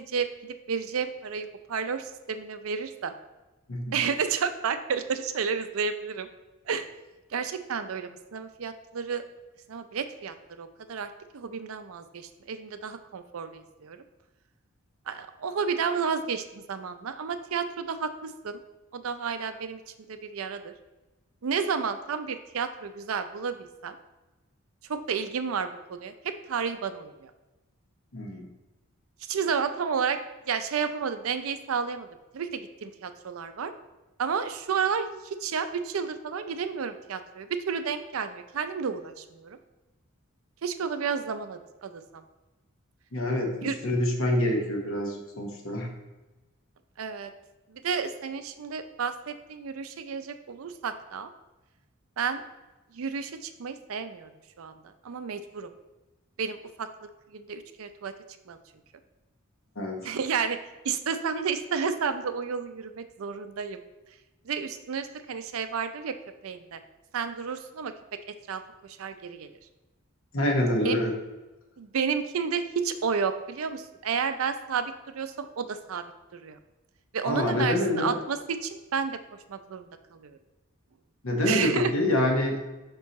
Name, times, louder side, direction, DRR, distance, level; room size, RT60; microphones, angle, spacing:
voice 1, 0.0-3.1 3.9-6.3 6.7-6.9 7.3-9.2 9.7-14.0 15.1-18.6 18.9-19.8 20.1-20.7 21.4-24.0 24.9-27.3 29.3-30.2 30.5-32.1 32.3-33.7 34.2-39.6 40.6-42.2 43.6-43.8 47.0-47.3 47.7-51.3 52.2-52.4 52.9-54.3 54.6-55.7 56.4-58.1 58.5-58.6 60.0-60.6 60.8-63.8 64.5-66.2 66.4-66.8 67.1-69.5 70.8-71.0 71.8-76.0 76.3-76.6 77.1-79.2 79.5-80.4 81.5-81.9, right 6 dB, 75° right, 9 dB, 0.5 m, -31 dB
voice 2, 28.1-28.5 43.1-45.9 59.8-60.0 70.3-71.1 77.2-78.1 81.2-82.6, left 1 dB, 70° left, 2 dB, 1.1 m, -26 dB
5.6 x 4.5 x 4.1 m, 1.1 s
head